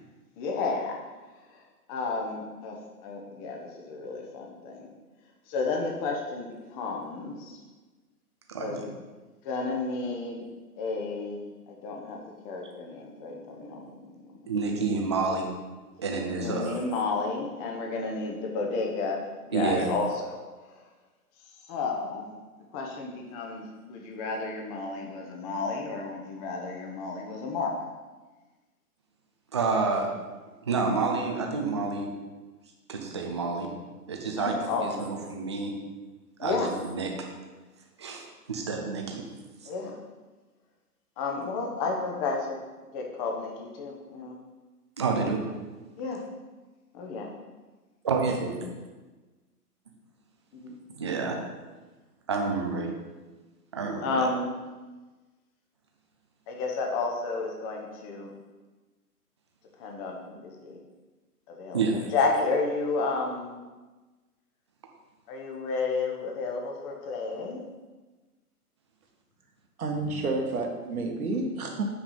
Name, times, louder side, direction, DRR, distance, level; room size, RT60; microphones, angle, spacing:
voice 1, 0.4-1.0 1.5-1.6 1.9-2.8 3.0-4.9 5.5-7.6 8.6-8.9 9.4-10.4 10.8-12.2 12.4-14.0 16.4-20.4 20.7-20.8 21.7-22.4 22.7-27.7 34.4-35.1 36.4-36.7 39.7-39.9 41.2-42.5 42.9-44.3 46.0-46.2 46.9-47.3 50.5-50.7 54.0-54.5 56.5-58.3 59.8-60.8 61.5-61.8 62.1-63.6 65.3-67.6, left 3 dB, 25° left, 1 dB, 1.0 m, -31 dB
voice 2, 8.5-8.8 14.5-15.5 16.0-16.8 19.5-19.9 29.5-30.1 30.7-32.1 32.9-33.7 34.1-35.7 36.4-37.1 38.0-39.2 45.0-45.4 48.1-48.5 51.0-51.4 52.3-52.9 53.7-54.3 61.7-62.1, right 4 dB, 20° right, 2 dB, 0.4 m, -29 dB
voice 3, 69.8-71.9, right 3 dB, 65° right, 2 dB, 1.5 m, -30 dB
6.0 x 4.8 x 5.5 m, 1.2 s
figure-of-eight pair, 130°, 47 cm